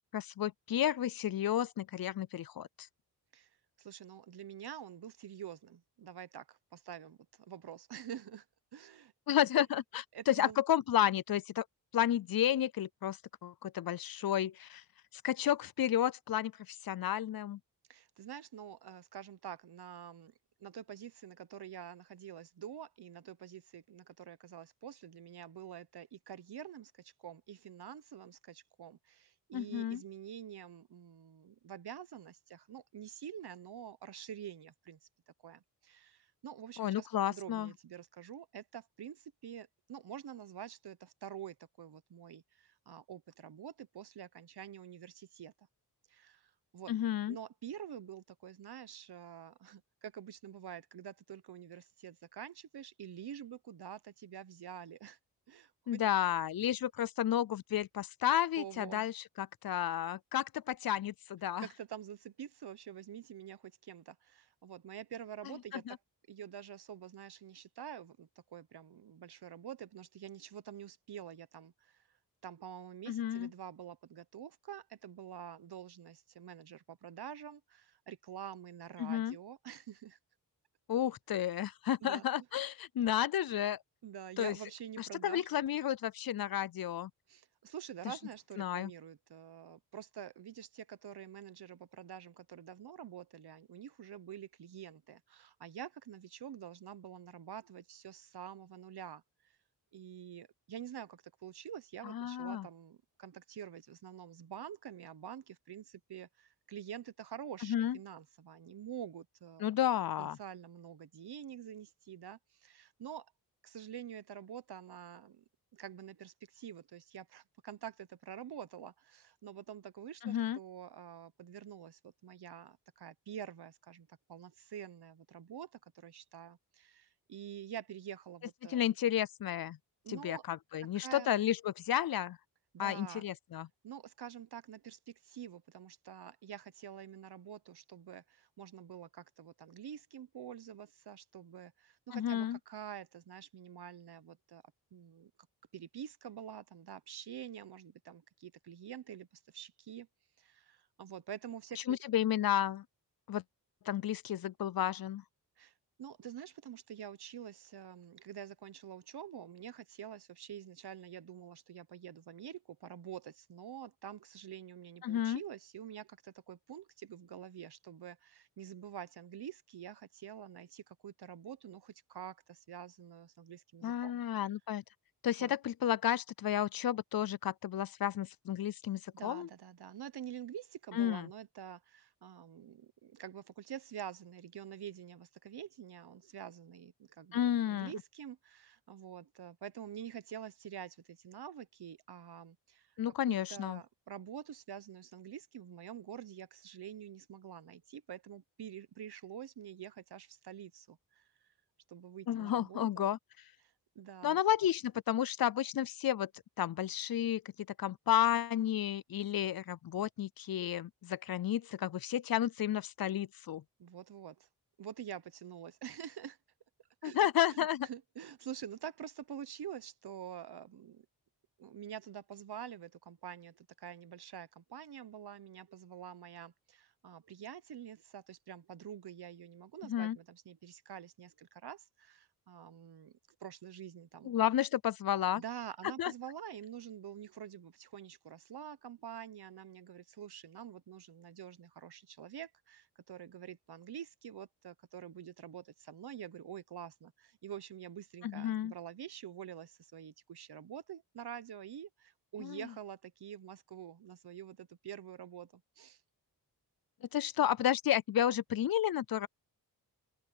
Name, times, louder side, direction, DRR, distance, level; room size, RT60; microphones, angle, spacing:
voice 1, 0.0-2.7 9.3-9.8 10.3-11.6 11.9-13.2 13.4-14.8 15.2-17.6 29.5-30.0 36.8-37.7 46.9-47.4 55.9-61.7 65.9-66.0 73.1-73.5 79.0-79.4 80.9-83.8 84.4-84.6 85.0-87.1 88.6-88.9 102.0-102.7 107.6-108.0 109.6-110.4 120.2-120.6 128.7-129.8 130.1-132.4 132.8-133.7 142.1-142.6 151.9-152.8 153.3-153.4 153.9-155.2 165.0-165.4 173.8-174.8 175.2-179.5 180.9-181.3 187.3-187.9 193.0-193.8 202.3-203.2 204.2-206.3 206.6-207.4 207.8-213.6 217.0-217.9 229.9-230.2 234.3-235.4 236.0-236.1 248.2-248.7 252.4-252.6 257.1-259.3, left 11 dB, 60° left, 0.5 m, -32 dB
voice 2, 3.8-8.4 8.7-9.1 9.5-9.6 10.1-10.6 17.9-20.3 20.6-35.0 35.4-45.5 46.1-46.9 47.3-55.2 55.5-56.0 58.6-59.1 61.6-66.0 66.3-72.0 72.4-80.2 82.0-82.2 84.0-85.5 87.3-99.2 99.9-109.7 110.2-113.3 113.6-115.4 115.7-125.7 125.9-128.8 130.0-130.4 130.9-131.3 132.7-133.3 133.8-144.6 144.9-145.3 145.7-149.3 149.5-150.1 150.4-152.0 155.6-155.7 156.0-174.2 175.4-175.6 179.1-192.9 193.3-201.2 201.9-203.1 203.6-204.4 213.8-214.5 214.8-216.4 217.0-221.1 221.6-233.1 233.4-234.3 235.3-256.0, right 9 dB, 70° right, 1.0 m, -47 dB
open air
wide cardioid pair, 105°, 40 cm